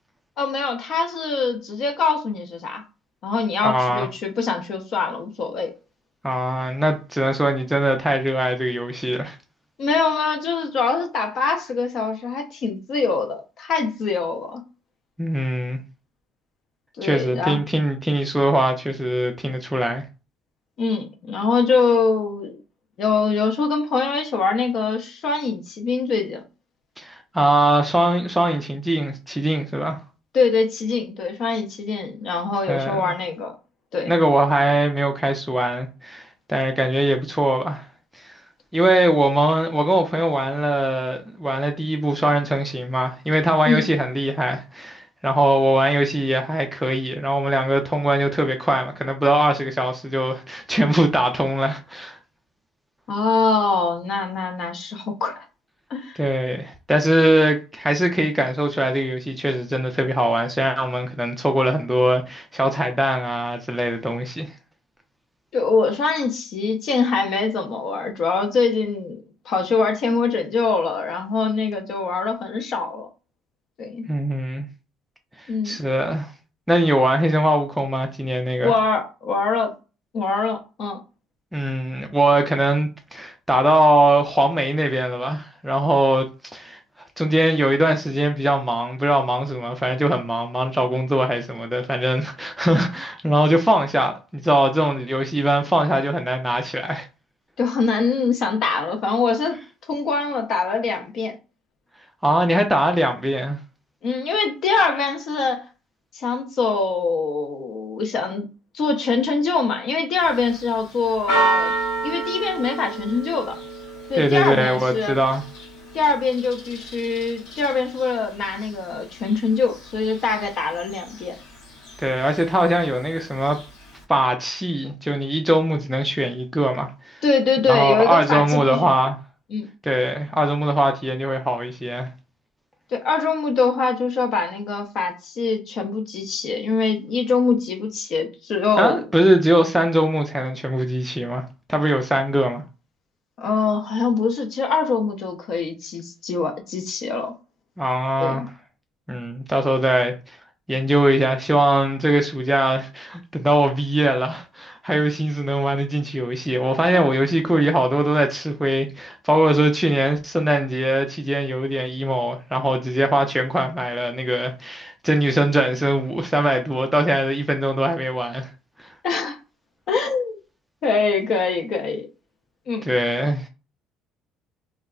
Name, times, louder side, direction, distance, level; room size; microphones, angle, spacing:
voice 1, 0.4-2.8 3.2-5.7 9.8-14.6 17.0-17.6 20.8-22.6 23.0-26.4 30.3-33.5 33.9-34.1 43.7-43.8 53.1-55.4 55.9-56.2 65.5-69.2 69.5-73.1 73.8-74.0 75.5-75.8 78.6-79.7 80.1-81.0 97.6-99.6 99.9-101.4 104.0-105.6 106.1-108.5 108.7-111.7 112.0-113.5 114.1-115.2 115.9-121.4 127.2-128.9 129.5-129.7 132.9-139.0 143.4-147.3 148.2-148.5 156.9-157.1 169.0-169.4 169.9-170.4 170.8-172.1 172.7-172.9, left 4 dB, 50° left, 0.6 m, -23 dB
voice 2, 3.6-4.1 6.2-9.4 15.2-15.8 17.0-20.0 27.0-30.0 32.7-33.1 34.1-37.9 38.1-38.2 38.7-52.2 56.2-64.5 74.1-74.7 75.6-76.3 76.7-78.7 81.5-86.2 86.5-86.8 87.2-97.1 102.2-103.6 114.1-115.4 122.0-123.6 124.1-127.2 127.7-129.2 129.8-132.1 138.8-141.4 141.7-142.6 147.8-148.4 149.1-150.1 150.7-168.5 168.8-168.9 172.9-173.4, right 1 dB, 5° right, 0.3 m, -21 dB
Church bell, 110.2-124.0, right 2 dB, 85° left, 1.1 m, -31 dB
2.3 x 2.0 x 3.6 m
cardioid pair, 145°, 0 cm